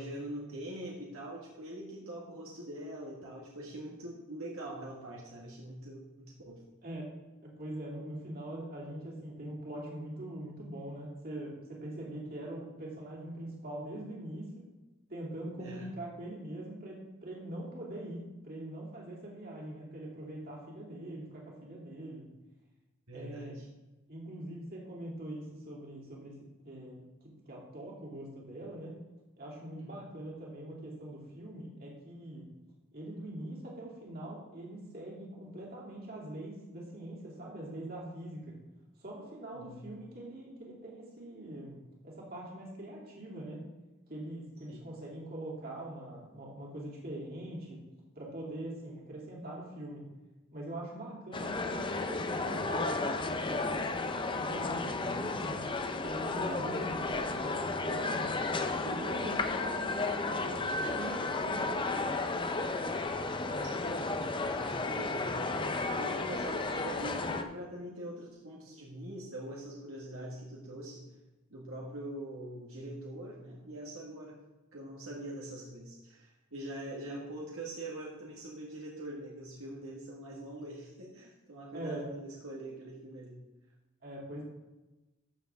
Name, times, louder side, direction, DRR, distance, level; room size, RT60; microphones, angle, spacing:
voice 1, 0.0-6.6 15.6-15.9 23.1-23.7 29.7-30.0 39.5-39.8 44.7-44.9 55.0-55.1 63.3-64.1 64.3-65.4 65.9-71.1 71.5-74.4 74.7-83.4, right 1 dB, 75° right, -3 dB, 1.6 m, -43 dB
voice 2, 7.4-14.7 15.1-22.3 23.1-23.6 24.1-26.3 26.6-27.0 27.5-28.9 29.4-32.5 32.9-38.6 39.0-43.6 44.1-47.8 48.1-50.1 50.5-53.9 54.4-55.8 56.0-58.3 58.8-61.8 81.7-82.1 84.0-84.4, right 1 dB, 45° right, -3 dB, 2.8 m, -43 dB
sound 1, 51.3-67.4, left 3 dB, 25° left, 0.6 m, -33 dB
13.5 x 6.9 x 3.5 m, 1.1 s
head